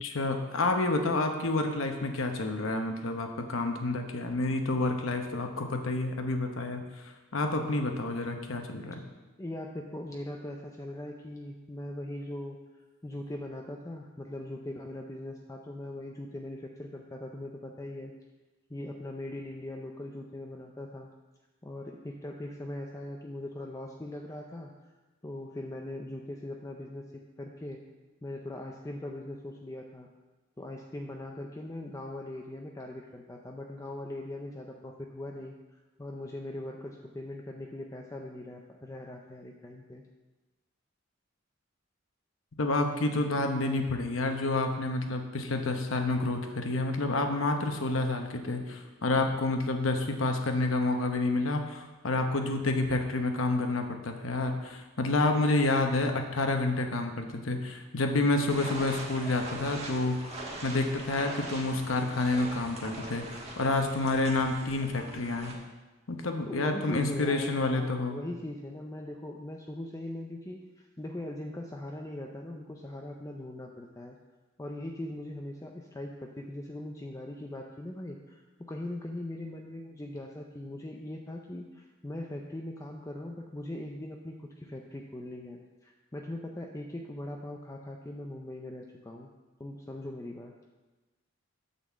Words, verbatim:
अच्छा, आप ये बताओ आपकी वर्क लाइफ में क्या चल रहा है? मतलब आपका काम धंधा क्या है? मेरी तो वर्क लाइफ तो आपको पता ही है, अभी बताया। आप अपनी बताओ जरा, क्या चल रहा है? यार देखो, मेरा तो ऐसा चल रहा है कि मैं वही जो जूते बनाता था, मतलब जूते का मेरा बिजनेस था, तो मैं वही जूते मैन्युफैक्चर करता था। तुम्हें तो पता ही है कि अपना मेड इन इंडिया लोकल जूते में बनाता था। और एक ट- एक समय ऐसा आया कि मुझे थोड़ा लॉस भी लग रहा था। तो फिर मैंने जूते से अपना बिजनेस शिफ्ट करके मैंने थोड़ा आइसक्रीम का बिजनेस सोच लिया था। तो आइसक्रीम बना करके मैं गांव वाले एरिया में टारगेट करता था, बट गांव वाले एरिया में ज़्यादा प्रॉफिट हुआ नहीं। और मुझे मेरे वर्कर्स को पेमेंट करने के लिए पैसा भी नहीं रह रह रहा था यार एक टाइम पे। मतलब आपकी तो दाद देनी पड़ेगी यार, जो आपने मतलब पिछले दस साल में ग्रोथ करी है। मतलब आप मात्र सोलह साल के थे और आपको मतलब दसवीं पास करने का मौका भी नहीं मिला, और आपको जूते की फैक्ट्री में काम करना पड़ता था यार। मतलब आप, मुझे याद है, अट्ठारह घंटे काम करते थे। जब भी मैं सुबह सुबह स्कूल जाता था तो मैं देखता था यार कि तुम उस कारखाने में काम करते थे, और आज तुम्हारे नाम तीन फैक्ट्रियां हैं। मतलब तो यार, वही तुम चीज है यार, इंस्पिरेशन वाले तो हो। वही चीज है ना। मैं देखो, मैं शुरू से ही मैं क्योंकि देखो यार, जिनका सहारा नहीं रहता ना उनको सहारा अपना ढूंढना पड़ता है। और यही चीज मुझे हमेशा स्ट्राइक करती थी। जैसे तुमने चिंगारी की बात की ना भाई, तो कहीं ना कहीं मेरे मन में वो जिज्ञासा थी। मुझे ये था कि मैं फैक्ट्री में काम कर रहा हूँ, बट मुझे एक दिन अपनी खुद की फैक्ट्री खोलनी है। मैं, तुम्हें पता है, एक एक वड़ा पाव खा खा के मैं मुंबई में रह चुका हूँ। तुम समझो मेरी बात।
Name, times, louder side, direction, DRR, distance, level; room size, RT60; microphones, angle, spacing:
voice 1, 0.0-9.0 42.6-63.2 63.6-65.5 66.1-68.2, left 2 dB, 80° left, 5 dB, 0.9 m, -29 dB
voice 2, 9.4-18.1 18.7-21.1 21.6-24.9 25.2-27.8 28.2-30.1 30.6-40.0 66.5-74.2 74.6-89.3 89.6-90.5, left 1 dB, 15° left, 1 dB, 0.5 m, -40 dB
sound 1, 58.5-65.5, right 2 dB, 30° right, 1.4 m, -42 dB
9.2 x 4.2 x 7.2 m, 1.2 s
head